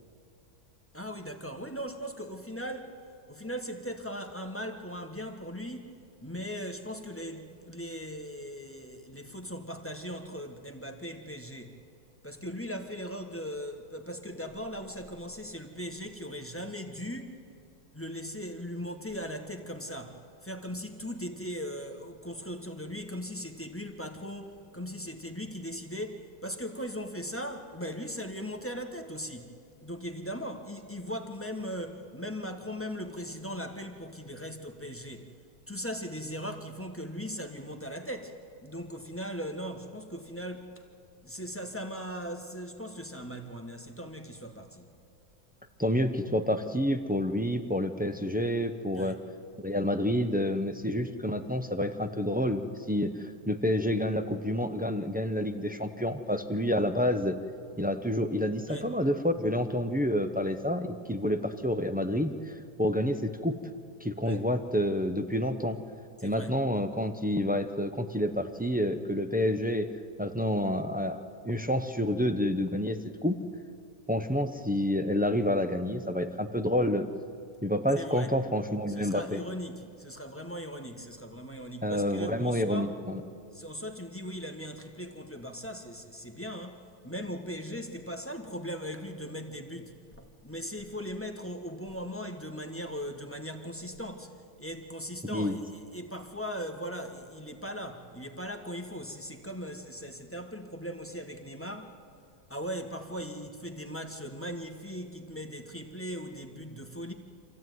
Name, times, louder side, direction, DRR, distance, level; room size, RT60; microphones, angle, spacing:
voice 1, 0.9-2.9 3.3-11.8 12.2-17.4 17.9-29.5 29.8-35.3 35.7-40.8 41.2-44.8 48.9-49.2 58.7-58.9 64.2-64.5 66.2-66.5 77.9-78.3 78.9-82.9 83.5-101.9 102.5-107.1, equal, 10° left, 4 dB, 1.4 m, -39 dB
voice 2, 45.8-49.2 49.6-57.4 57.8-63.5 64.0-65.8 66.2-69.9 70.2-71.2 71.4-73.4 74.1-77.1 77.6-79.4 81.8-83.2 95.3-95.6, equal, 10° right, 7 dB, 0.4 m, -29 dB
26.0 x 15.5 x 9.4 m, 2.5 s
omnidirectional pair, 1.7 m